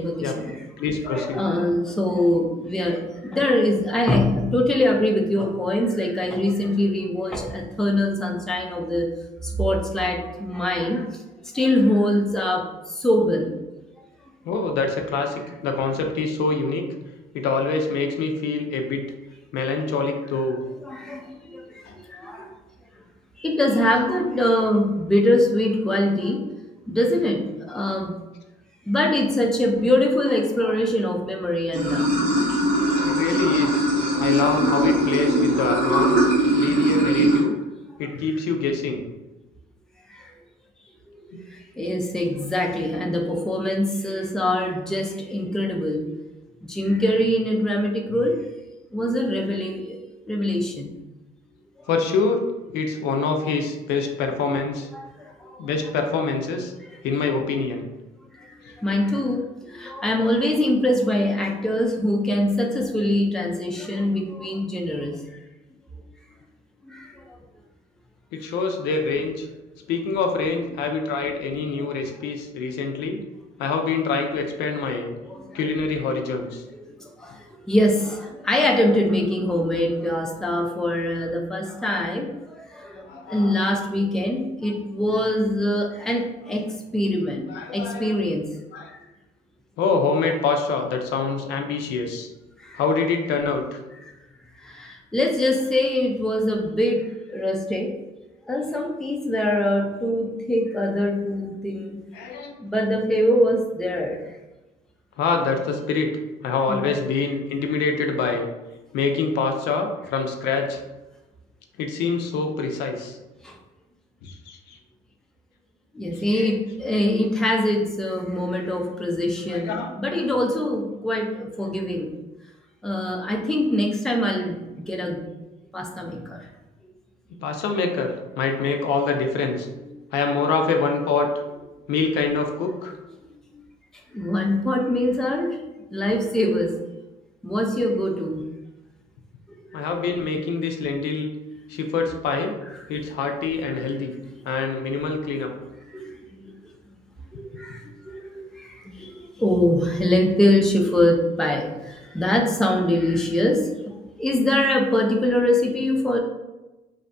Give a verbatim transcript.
Yeah, please proceed. Uh, so we are, there is, I totally agree with your points. Like I recently rewatched Eternal Sunshine of the Spotlight Mind, still holds up so well. Oh, that's a classic. The concept is so unique. It always makes me feel a bit melancholic though. It does have that uh, bittersweet quality, doesn't it? Um, but it's such a beautiful exploration of memory and love. It really is. I love how it plays with the non-linear narrative. It keeps you guessing. Yes, exactly. And the performances are just incredible. Jim Carrey in a dramatic role was a revela- revelation. For sure, it's one of his best performance best performances in my opinion. Mine too. I am always impressed by actors who can successfully transition between genres. It shows their range. Speaking of range, have you tried any new recipes recently? I have been trying to expand my culinary horizons. Yes, I attempted making homemade pasta for uh, the first time last weekend. It was uh, an experiment experience. Oh, homemade pasta, that sounds ambitious. How did it turn out? Let's just say it was a bit rustic. Uh, some pieces were uh, too thick, other too thin, but the flavor was there. Ah, that's the spirit. I have always been intimidated by making pasta from scratch. It seems so precise. Yes, it, it has its uh, moment of precision, but it also quite forgiving. Uh, I think next time I'll get a pasta maker. Pasta maker might make all the difference. I am more of a one pot meal kind of cook. One pot meals are lifesavers. What's your go-to? I have been making this lentil shepherd's pie. It's hearty and healthy and minimal cleanup. Oh, lentil shepherd pie. That sounds delicious. Is there a particular recipe you follow?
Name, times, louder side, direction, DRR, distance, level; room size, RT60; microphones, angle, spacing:
voice 1, 0.0-0.6 1.0-9.1 9.4-11.1 11.5-12.6 13.0-13.5 20.8-21.2 21.5-21.6 22.1-22.5 23.4-26.4 26.9-28.1 28.9-32.1 33.4-33.6 36.6-36.7 40.1-40.2 41.8-46.1 46.6-48.3 48.9-50.0 50.3-50.9 54.9-55.6 58.8-59.4 59.7-65.1 66.8-67.1 75.3-75.4 77.0-77.3 77.7-82.3 82.6-86.6 86.9-87.5 87.7-88.4 92.6-92.8 94.6-97.0 97.3-97.9 98.5-102.0 102.6-104.2 106.7-106.9 113.4-113.5 115.9-122.1 122.8-125.2 125.7-126.4 133.1-133.2 134.1-135.6 135.9-136.7 137.4-138.4 143.8-143.9 145.9-146.4 147.4-147.8 148.1-149.1 149.4-153.6 153.9-156.2, left 1 dB, 5° left, 0 dB, 0.4 m, -23 dB
voice 2, 0.8-1.4 14.5-16.8 17.3-19.0 19.5-20.6 21.9-22.0 33.0-33.8 34.2-36.2 36.5-37.5 38.0-39.1 41.3-41.4 51.9-52.4 52.7-54.9 55.6-56.7 57.0-57.9 68.3-69.5 69.9-73.2 73.6-75.1 75.5-76.6 83.1-83.5 87.5-88.2 88.7-88.9 89.8-92.3 92.7-93.8 102.1-102.5 105.2-106.1 106.4-108.5 108.9-110.8 111.8-113.2 114.2-114.8 116.3-116.5 119.2-119.9 127.4-128.1 128.4-129.7 130.1-131.3 131.9-132.9 139.7-141.3 141.7-142.5 142.9-144.1 144.5-145.5, left 4 dB, 80° left, 4 dB, 0.4 m, -25 dB
Water / Sink (filling or washing), 31.7-37.4, right 1 dB, 90° right, 1.2 m, -20 dB
2.6 x 2.1 x 2.5 m, 1.0 s
cardioid pair, 110°, 17 cm